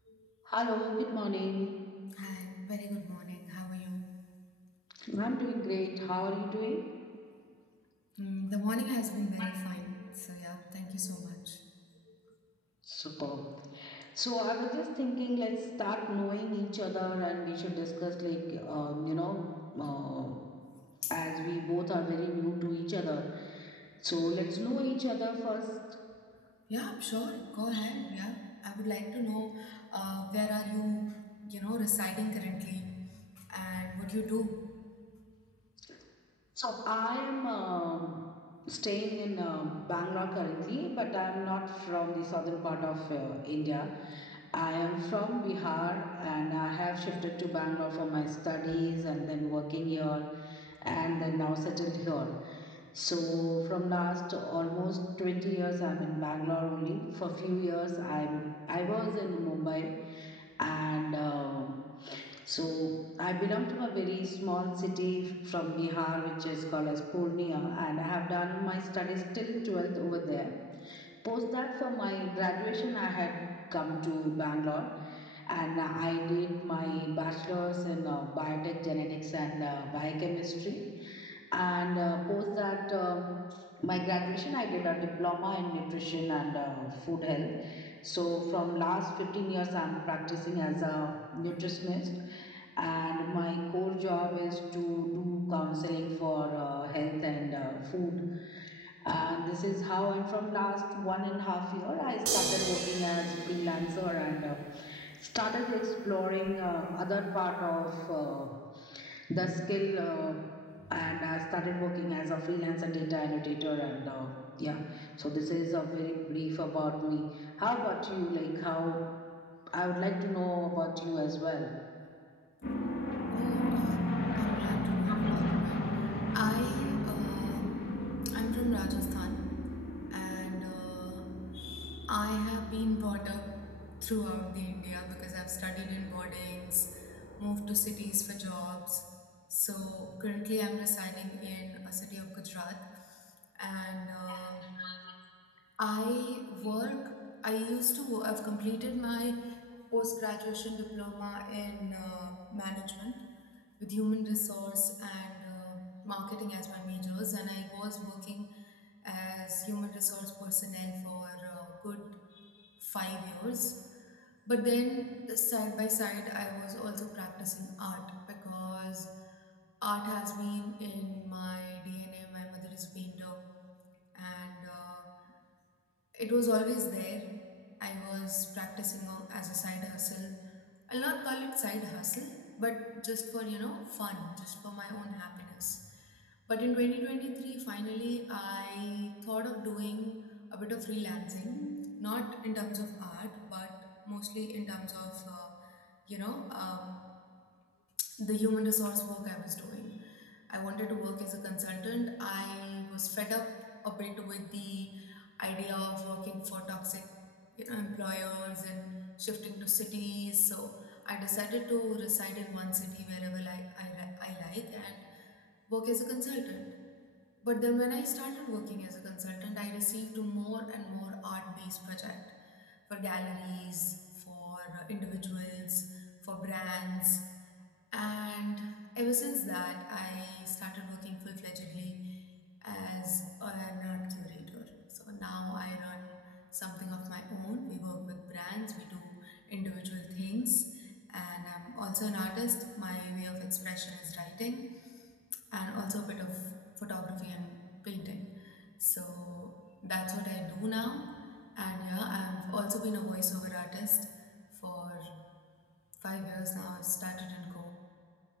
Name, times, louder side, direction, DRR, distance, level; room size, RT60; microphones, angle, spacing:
voice 1, 0.4-1.7 5.0-6.8 9.4-9.5 12.9-13.4 13.7-19.5 19.7-20.4 21.1-25.7 27.7-27.8 35.9-36.0 36.6-38.2 38.7-58.4 58.7-61.7 62.0-70.5 70.8-73.4 73.7-83.3 83.8-110.4 110.9-114.3 114.6-119.0 119.7-121.7 125.1-125.2 144.3-144.4 144.8-145.1, left 1 dB, 20° left, 1 dB, 3.0 m, -34 dB
voice 2, 2.1-4.2 8.2-11.6 12.1-12.2 13.7-13.8 21.0-21.1 26.7-33.0 33.4-34.6 108.8-108.9 123.3-127.9 128.3-129.6 130.1-133.6 134.0-139.0 139.5-143.2 143.5-144.7 145.8-149.6 149.9-153.3 153.8-158.7 159.0-162.5 162.8-163.8 164.2-169.1 169.8-173.5 174.1-175.1 176.1-177.4 177.8-180.4 180.9-185.8 186.1-186.2 186.5-190.2 190.5-195.8 196.1-197.0 198.0-207.1 207.6-215.3 215.7-216.8 217.4-222.2 222.6-223.9 224.3-227.3 227.9-232.2 232.6-234.7 235.0-236.2 236.5-244.8 245.5-246.5 246.8-251.3 251.6-254.1 254.6-255.1 256.0-257.7, left 3 dB, 80° left, 5 dB, 2.1 m, -37 dB
sound 1, 102.3-104.7 106.5-106.6, right 4 dB, 80° right, 4.1 m, -35 dB
sound 2, 122.6-138.2, left 1 dB, 50° left, 2.7 m, -36 dB
30.0 x 18.5 x 8.5 m, 2.1 s
head